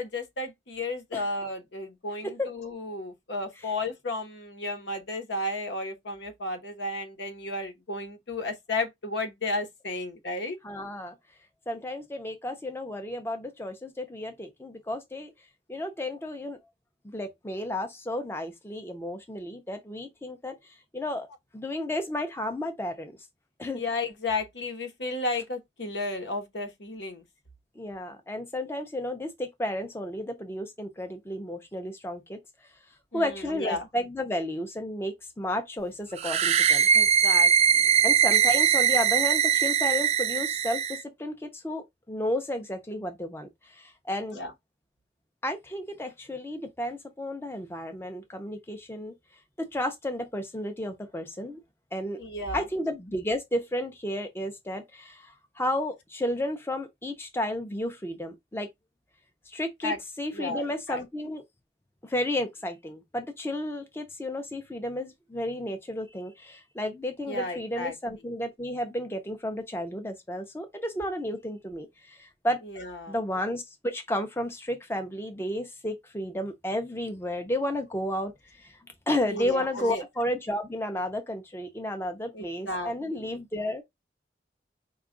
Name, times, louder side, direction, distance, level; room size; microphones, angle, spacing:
voice 1, 0.0-10.6 23.7-27.2 33.1-33.9 36.9-38.1 44.3-44.5 52.2-52.6 59.8-60.0 60.3-61.0 67.3-67.9 72.6-73.2 79.3-80.0 82.3-83.3, left 2 dB, 80° left, 1.1 m, -33 dB
voice 2, 10.6-11.1 11.7-15.3 15.7-16.6 17.0-20.5 20.9-21.3 21.5-23.2 23.6-23.8 27.8-32.4 33.1-36.9 38.0-44.4 45.4-49.1 49.6-51.6 51.9-52.2 52.5-58.7 59.5-61.4 62.0-72.6 73.1-78.7 79.1-83.8, left 1 dB, 15° left, 0.6 m, -32 dB
sound 1, 36.2-41.0, right 8 dB, 35° right, 0.3 m, -22 dB
4.6 x 2.4 x 3.6 m
head